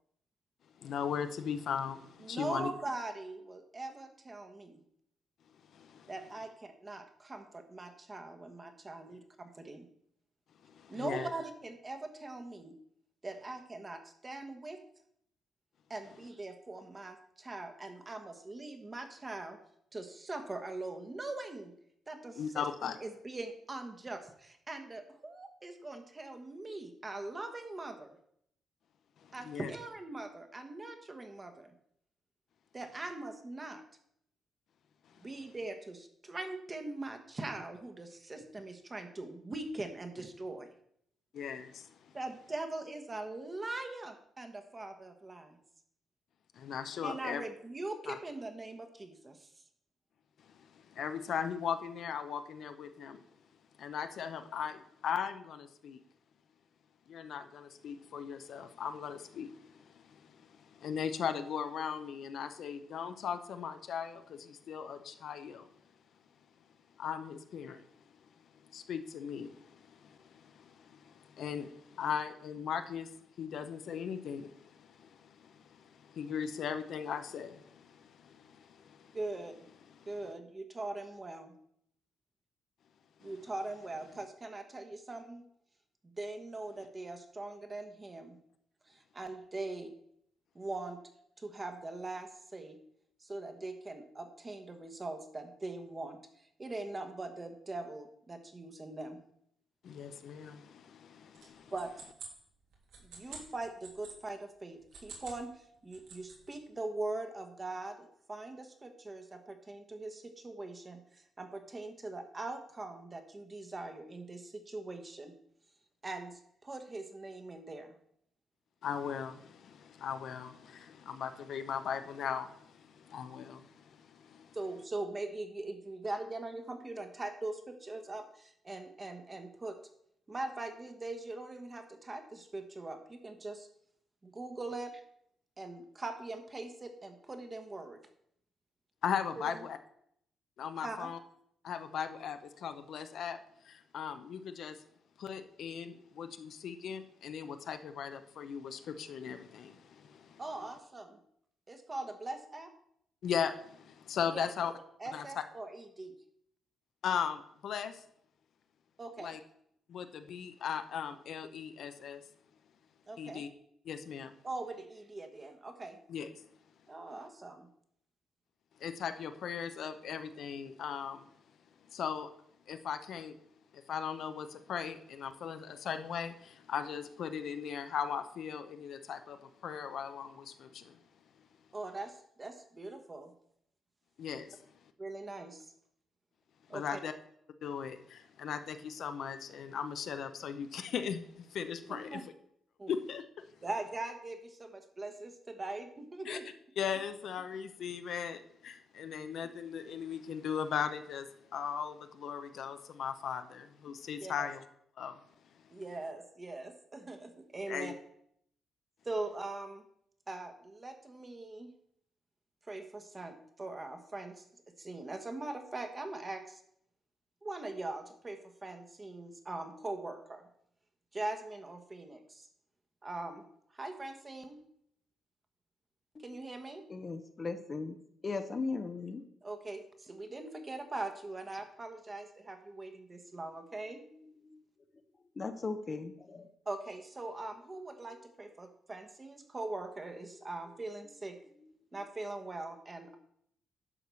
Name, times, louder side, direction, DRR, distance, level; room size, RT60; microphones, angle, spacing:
voice 1, 0.8-2.7 5.7-6.1 10.9-11.3 22.4-23.0 29.4-29.7 41.3-41.9 46.6-47.4 48.1-48.2 50.9-53.2 53.8-56.0 57.1-59.5 60.8-65.7 67.0-67.8 68.7-69.5 70.6-70.7 70.9-71.0 71.4-73.1 73.4-74.5 75.0-75.1 76.1-77.8 78.2-78.4 78.9-79.1 99.8-101.7 118.8-122.5 123.1-123.8 124.1-124.5 139.0-139.8 140.6-141.2 141.6-143.4 143.7-144.8 145.2-149.8 150.1-150.4 153.2-154.7 155.1-155.2 157.0-157.9 159.2-159.4 159.9-162.2 163.2-163.5 163.9-164.3 166.1-166.3 168.8-171.2 171.9-172.3 172.7-173.3 173.9-179.4 179.6-181.0 184.2-184.5 186.7-187.1 187.6-192.2 192.9-193.2 196.3-196.4 196.8-201.3 201.5-204.6 205.0-205.1 207.7-207.9, left 7 dB, 60° left, 9 dB, 0.8 m, -38 dB
voice 2, 2.2-4.8 6.1-9.9 10.9-12.7 13.2-14.8 15.9-19.6 19.9-21.7 22.1-28.1 29.3-31.7 32.7-33.8 35.2-40.7 42.1-45.6 47.0-49.5 79.1-79.5 80.1-81.5 83.2-85.4 86.0-88.4 88.9-89.9 90.5-91.0 91.4-92.8 93.2-99.2 101.7-101.9 103.0-115.3 116.0-117.9 124.5-129.8 130.3-133.7 134.2-134.9 135.6-138.0 139.3-139.7 140.8-141.1 150.4-151.2 151.7-152.7 154.3-154.5 155.0-156.1 159.0-159.4 163.1-163.4 164.4-166.0 166.9-167.7 181.7-183.3 185.0-185.7 186.7-187.0 192.1-192.2 192.8-193.0 193.6-196.5 204.2-204.5 205.7-207.9 209.0-209.8 210.3-211.7 212.7-214.4 214.8-216.6 217.4-220.4 221.1-222.5 223.0-223.4 223.7-224.6 226.2-226.8 229.4-234.0 236.7-241.4 241.9-243.2, right 2 dB, 20° right, 6 dB, 1.2 m, -42 dB
sound 1, 101.3-104.2 104.8-105.4 105.7-106.6, right 5 dB, 80° right, 3.2 m, -49 dB
voice 3, 226.9-228.0 228.2-229.2 235.4-236.5, left 4 dB, 25° left, 8 dB, 0.7 m, -37 dB
11.0 x 4.8 x 7.0 m, 0.70 s
cardioid pair, 145°, 0 cm